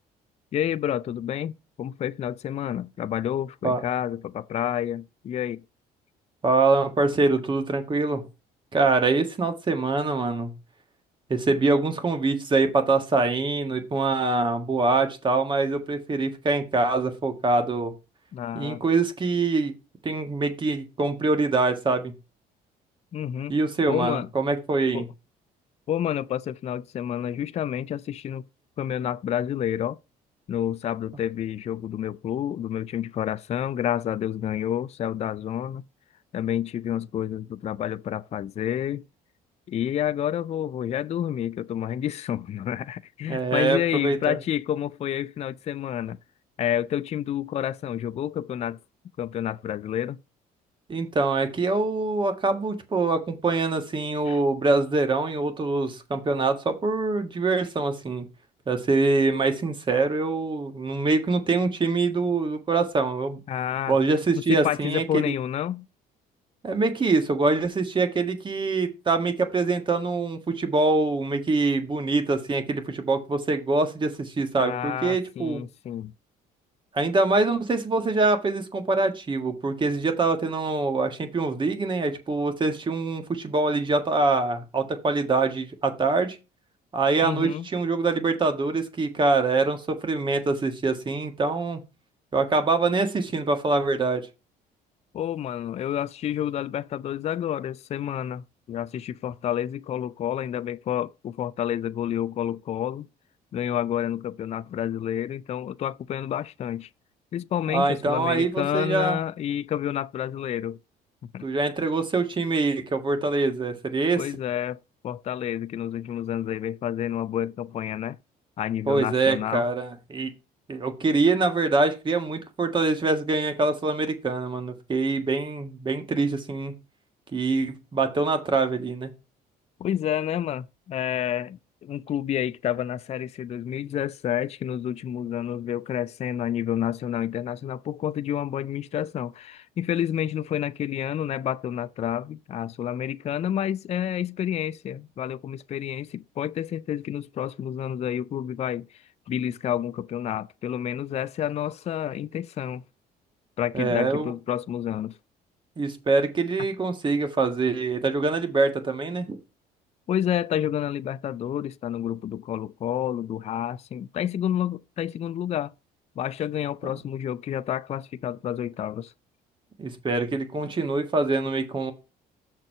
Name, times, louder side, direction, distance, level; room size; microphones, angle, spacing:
voice 1, 0.5-1.5 1.8-5.6 18.3-18.8 23.1-23.5 23.9-24.3 24.9-25.1 25.9-28.4 28.8-30.0 30.5-35.8 36.3-39.0 39.7-46.2 46.6-48.8 49.2-50.2 54.3-54.4 63.5-64.0 64.5-65.9 74.6-76.1 87.2-87.7 95.1-103.1 103.5-106.9 107.3-110.8 111.3-111.5 114.2-114.8 115.0-118.2 118.6-119.7 129.8-152.8 153.6-155.2 160.1-165.7 166.2-169.1, left 10 dB, 40° left, 0.4 m, -29 dB
voice 2, 6.4-8.2 8.7-10.5 11.3-17.9 18.5-19.7 20.0-22.1 23.5-25.0 43.3-44.4 50.9-58.2 58.7-63.4 63.9-65.3 66.6-75.6 76.9-86.4 86.9-91.8 92.3-94.2 107.7-109.2 111.4-114.2 118.9-120.3 120.7-126.7 127.3-129.1 153.7-154.3 155.8-159.4 169.8-171.9, right 3 dB, 30° right, 1.6 m, -24 dB
6.6 x 4.5 x 6.4 m
cardioid pair, 110°, 17 cm